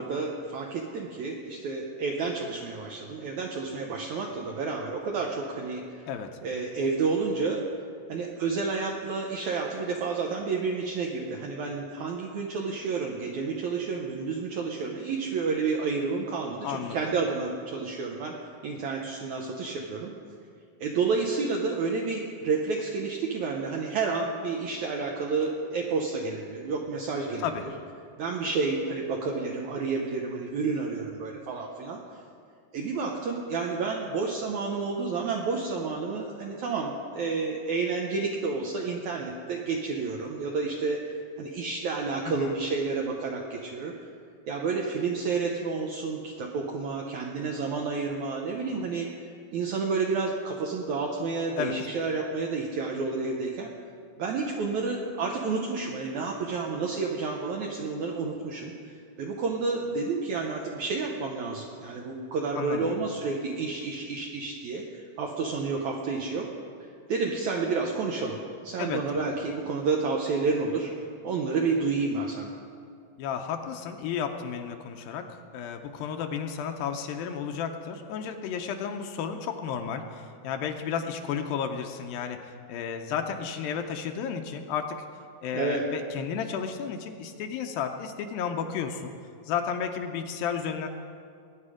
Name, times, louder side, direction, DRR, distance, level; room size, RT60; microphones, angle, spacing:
voice 1, 0.0-6.0 6.4-7.6 8.1-18.3 18.6-20.1 20.8-27.7 28.2-32.0 32.7-43.9 44.5-49.1 49.5-53.7 54.2-58.7 59.2-64.8 65.2-66.5 67.1-68.4 68.6-70.9 71.2-72.5 85.5-85.8, right 4 dB, 70° right, 0 dB, 2.0 m, -30 dB
voice 2, 16.6-17.0 27.4-27.6 42.3-42.6 51.6-51.7 62.6-63.0 68.8-69.0 73.2-85.1 85.4-89.1 89.4-90.9, left 7 dB, 80° left, 5 dB, 2.5 m, -32 dB
20.5 x 9.7 x 5.0 m, 2.3 s
omnidirectional pair, 4.2 m